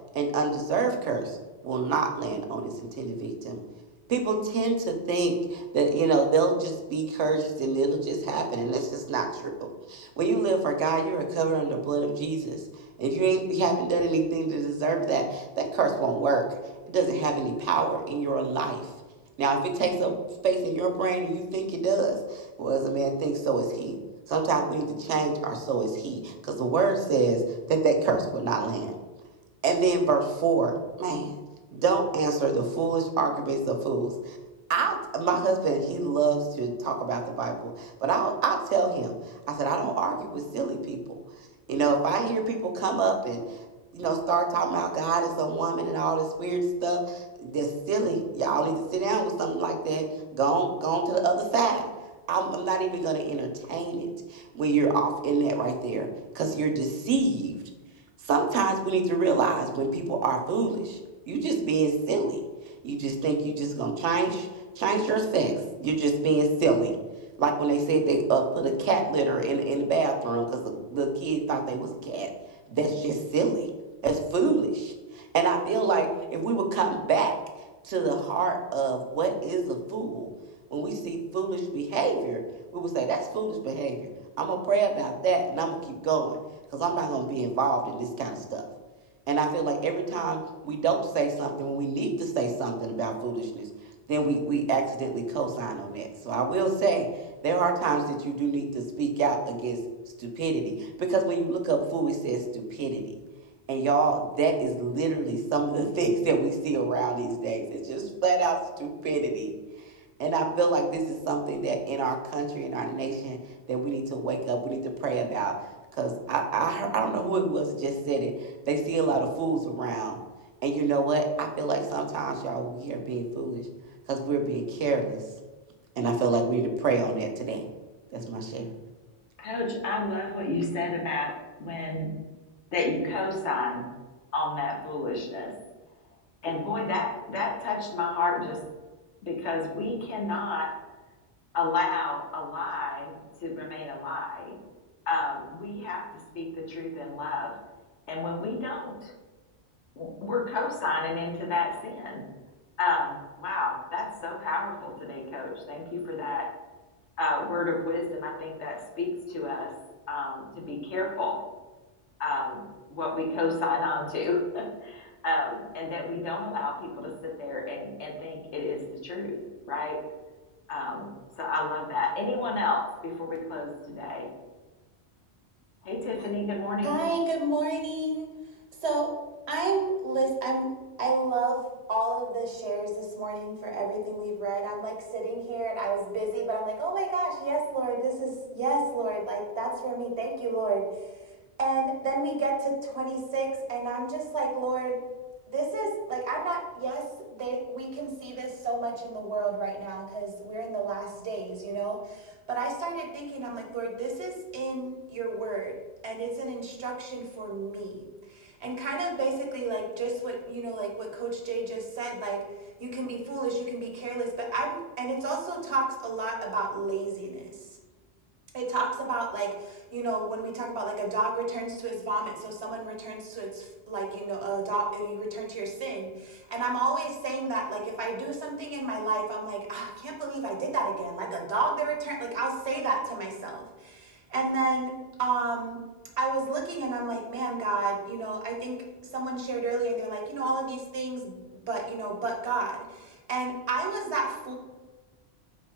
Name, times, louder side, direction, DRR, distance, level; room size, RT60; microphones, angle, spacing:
voice 1, 0.1-1.4 1.6-3.6 4.1-16.5 16.9-18.9 19.4-20.1 20.4-24.0 24.3-27.4 27.7-29.0 29.6-31.3 31.7-34.4 34.7-41.0 41.7-43.6 43.9-50.1 50.3-51.9 52.3-56.1 56.3-57.6 58.2-61.0 61.3-62.4 62.8-64.5 64.8-65.5 65.8-66.9 67.4-72.3 72.7-73.7 74.0-77.4 77.8-80.3 80.7-82.4 82.7-84.1 84.4-86.4 86.7-88.6 89.3-93.7 94.1-97.1 97.4-99.8 100.2-103.0 103.7-109.5 110.2-113.4 113.7-115.5 116.0-120.2 120.6-123.7 124.1-125.2 126.0-127.6 128.1-128.7, right 4 dB, 90° right, 5 dB, 1.0 m, -27 dB
voice 2, 129.4-132.1 132.7-133.8 134.3-135.5 136.4-138.6 139.2-140.7 141.5-144.6 145.1-146.1 146.3-147.6 148.1-149.1 150.0-152.2 152.8-156.5 157.2-159.7 160.1-161.4 162.2-162.6 162.9-169.4 169.7-170.0 170.7-171.1 171.4-174.3 175.8-177.0, left 3 dB, 80° left, 0 dB, 1.1 m, -30 dB
voice 3, 176.8-178.3 178.8-179.1 179.5-180.7 181.0-181.6 181.9-191.1 191.6-195.0 195.5-197.0 197.4-205.8 206.0-212.4 212.8-217.5 218.5-234.9 235.2-235.8 236.2-238.8 239.1-241.3 241.7-244.6, right 3 dB, 70° right, 1 dB, 1.1 m, -31 dB
4.8 x 2.3 x 4.2 m, 1.2 s
omnidirectional pair, 1.2 m